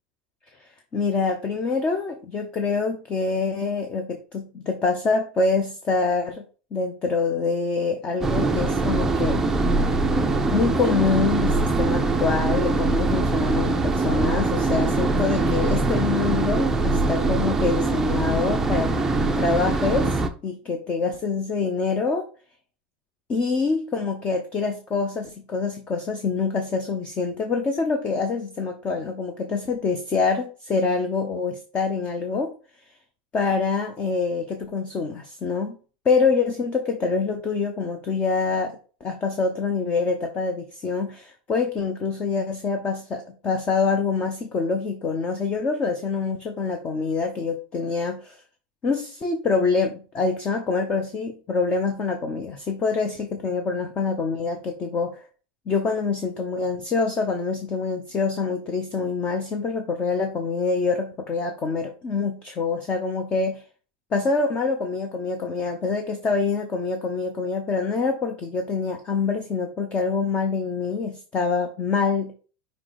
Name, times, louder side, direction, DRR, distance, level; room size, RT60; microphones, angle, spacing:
voice 1, 0.6-6.4 6.7-9.5 10.5-22.3 23.3-32.5 33.3-35.8 36.0-48.4 48.8-55.2 55.7-63.6 64.1-72.3, left 4 dB, 20° left, 5 dB, 0.8 m, -25 dB
sound 1, 8.2-20.3, right 3 dB, 10° right, 0.6 m, -22 dB
5.1 x 4.8 x 3.9 m, 0.37 s
supercardioid pair, 155°, 5 cm